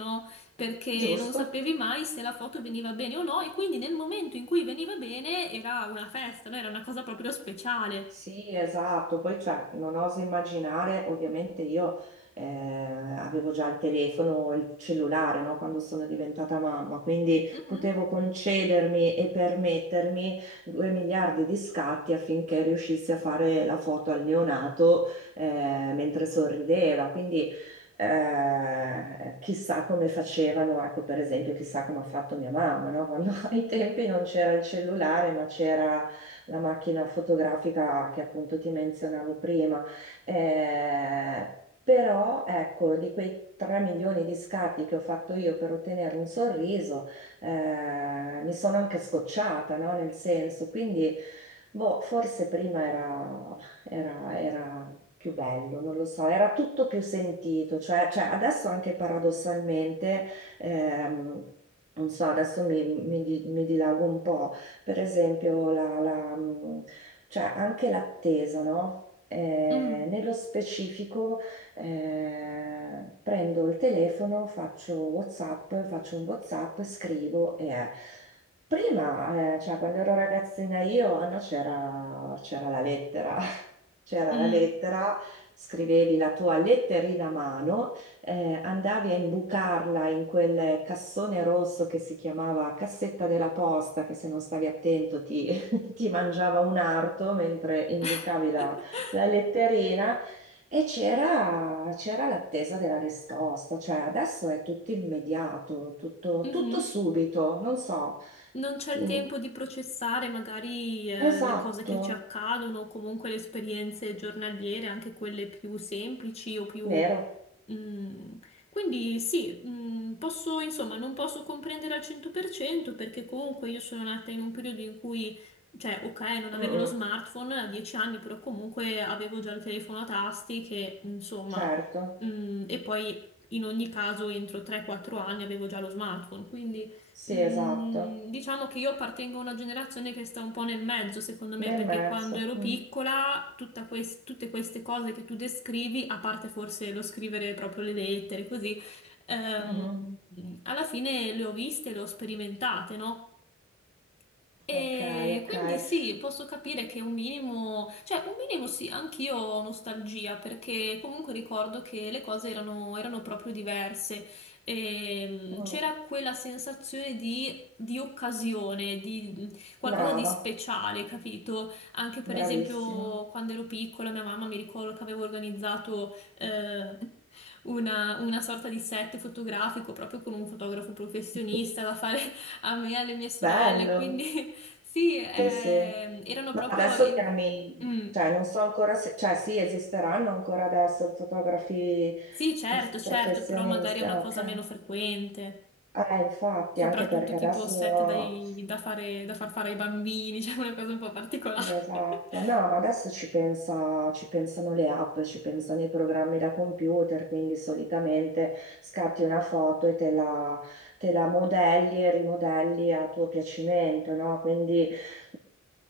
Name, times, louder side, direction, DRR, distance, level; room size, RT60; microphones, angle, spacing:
voice 1, 0.0-8.1 17.6-17.9 69.7-70.1 84.3-84.7 98.0-98.3 98.6-98.7 98.9-99.2 106.4-106.9 108.5-117.0 117.7-131.8 132.2-133.3 133.5-153.2 154.7-187.2 187.8-188.2 192.4-195.6 196.8-202.5, left 2 dB, 30° left, 5 dB, 2.0 m, -34 dB
voice 2, 0.9-1.5 8.3-41.5 41.9-61.5 62.0-69.0 69.3-78.3 78.7-83.7 84.1-85.4 85.7-108.5 108.9-109.2 111.2-112.2 116.8-117.3 126.5-126.9 131.5-132.2 137.2-138.1 141.6-142.8 149.6-150.0 154.7-155.8 165.6-165.8 169.8-170.4 172.3-173.1 183.4-184.2 185.4-185.9 186.7-187.8 188.1-192.4 193.1-194.6 195.9-198.3 201.6-215.4, right 1 dB, 35° right, -2 dB, 2.5 m, -28 dB
22.0 x 11.5 x 4.1 m, 0.70 s
head